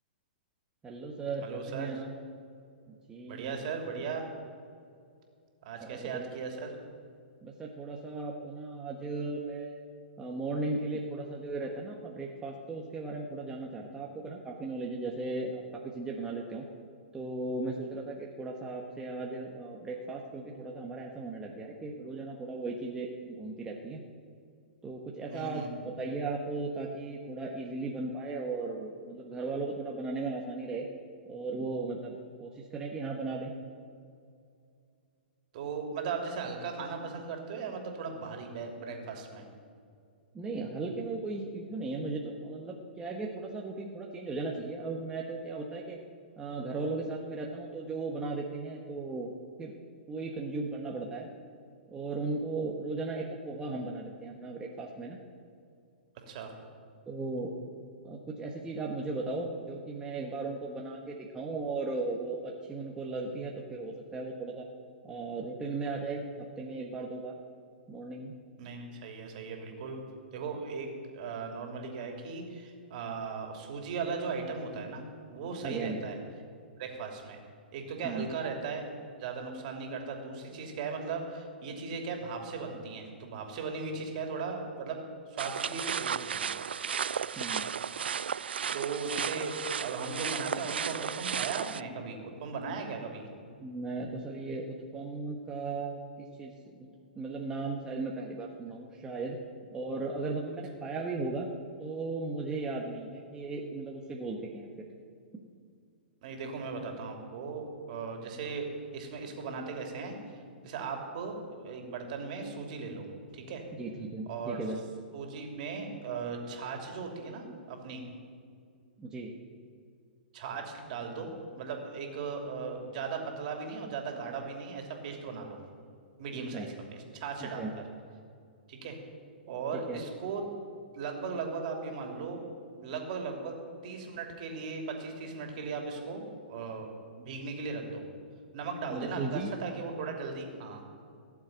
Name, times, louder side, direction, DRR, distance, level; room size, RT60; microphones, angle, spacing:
voice 1, 0.8-2.1 2.9-3.6 5.8-6.3 7.4-9.8 10.2-16.6 17.1-24.0 24.8-30.9 31.3-33.5 40.3-46.0 46.4-49.3 49.6-49.8 50.1-51.3 51.9-55.2 57.1-57.5 58.0-64.7 65.1-67.3 67.9-68.3 75.6-76.0 78.0-78.3 87.4-87.7 93.6-99.4 99.7-101.5 101.8-104.7 105.3-105.5 113.8-114.8 119.0-119.4 126.5-126.7 127.4-127.7 129.7-130.0 138.9-139.5, right 3 dB, 15° right, -1 dB, 1.3 m, -36 dB
voice 2, 1.4-2.0 3.3-4.2 5.6-6.7 25.3-25.7 35.5-39.4 56.3-56.5 68.6-70.0 70.3-76.2 76.8-77.4 77.7-78.9 79.2-85.0 85.3-86.5 88.7-93.3 106.2-108.7 108.9-110.1 110.6-113.1 113.3-113.6 114.3-114.6 115.1-118.0 120.3-121.3 121.6-125.6 126.2-127.7 128.7-129.0 129.5-130.4 130.9-132.5 132.8-133.5 133.8-136.9 137.2-138.0 138.5-140.8, right 5 dB, 50° right, 2 dB, 2.9 m, -37 dB
sound 1, 85.4-91.8, right 7 dB, 90° right, 0.4 m, -34 dB
17.5 x 7.4 x 9.4 m, 2.3 s
hypercardioid pair, 140°, 6 cm